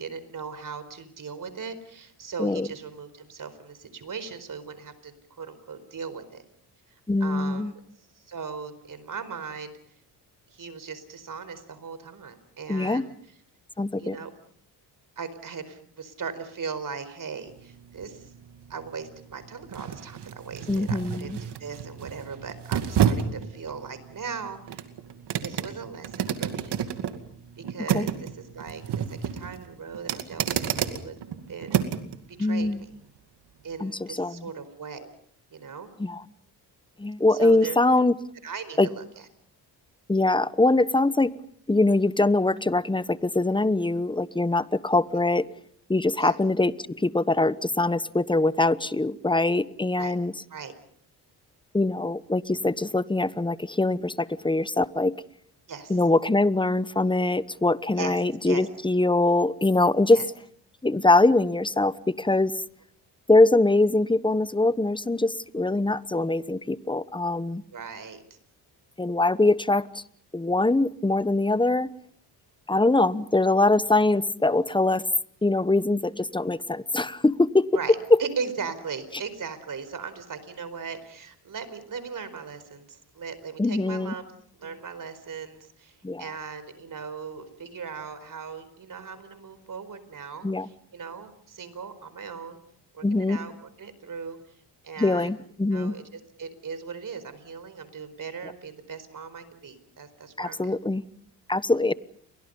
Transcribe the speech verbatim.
didn't know how to deal with it, so he Right. just removed himself from the situation so he wouldn't have to, quote, unquote, "deal with it." Um, Mm. so in my mind, he was just dishonest the whole time, Yeah, and, sounds like you it. know, I I had was starting to feel like, "Hey, this I wasted my t look at all this time that I wasted, I put Mhm. into this and whatever," but I'm starting to feel like now this was a lesson for me Okay. because this is, like, the second time in a row that I've dealt with somebody who has been betrayed Mm. me I'm in so this sorry. sort of way, you know? Yeah. Yeah, well, and So you there's sound things that I need to like look at. Yeah, well, and it sounds like, you know, you've done the work to recognize, like, this isn't on you, like, you're not the Yes. culprit, you just Yes. happen to date two people that are dishonest with or without you, right? Right, And right. you know, like you said, just looking at it from, like, a healing perspective for yourself, like, you know, Yes. "What can I learn from it? What can Yes, I do to yes. heal?" You know, and just Yes. keep valuing yourself because Mhm. there's amazing people in this world, and there's some just really not so amazing people, um Right. and why we attract one more than the other, I don't know, there's a lot of science that will tell us, you know, reasons that just don't make sense. Right, e exactly, exactly, so I'm just like, "You know what? Let me let me learn my lessons. Let let me take my Mhm. lumps, learn my lessons, Yeah. and, you know, figure out how you know, how I'm gonna move forward now, Yeah. you know, single, on my own, working it out, Mhm. working it through, and, Healing, you know, it mhm. just it is what it is. I'm healing, I'm doing better, Yep. I'm being the best mom I can be. That's that's where I'm at." Absolutely, absolutely.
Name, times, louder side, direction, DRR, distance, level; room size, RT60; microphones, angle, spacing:
voice 1, 0.0-6.4 7.2-7.8 8.1-9.8 10.5-13.1 14.0-14.3 15.2-18.3 18.7-24.9 25.4-26.8 27.6-31.1 31.5-31.9 32.3-32.9 33.6-35.1 35.5-35.9 37.3-37.8 38.4-39.3 46.2-46.4 50.0-50.1 50.5-50.7 55.7-56.0 58.0-58.2 58.4-58.7 60.1-60.2 67.7-68.2 77.7-84.3 84.6-92.6 92.9-94.6 94.8-95.4 95.7-100.7, right 5 dB, 50° right, 13 dB, 4.6 m, -38 dB
voice 2, 7.1-7.7 12.7-13.0 13.8-14.2 20.7-21.4 27.9-28.1 32.4-32.8 33.8-33.9 34.2-34.5 36.0-36.2 37.0-38.1 38.8-38.9 40.1-41.3 41.7-45.5 45.9-50.3 51.7-55.1 55.9-60.2 60.8-62.5 63.3-67.6 69.0-70.0 70.3-71.9 72.7-75.0 75.4-77.7 78.1-78.2 83.6-84.1 86.0-86.2 90.4-90.7 93.0-93.4 95.0-95.9 100.4-101.0 101.5-101.9, left 2 dB, 10° left, 16 dB, 1.1 m, -23 dB
sound 1, 17.5-32.2 32.6-32.7, right 9 dB, 75° right, 2.4 m, -30 dB
30.0 x 23.5 x 5.5 m, 0.62 s
cardioid pair, 75°, 41 cm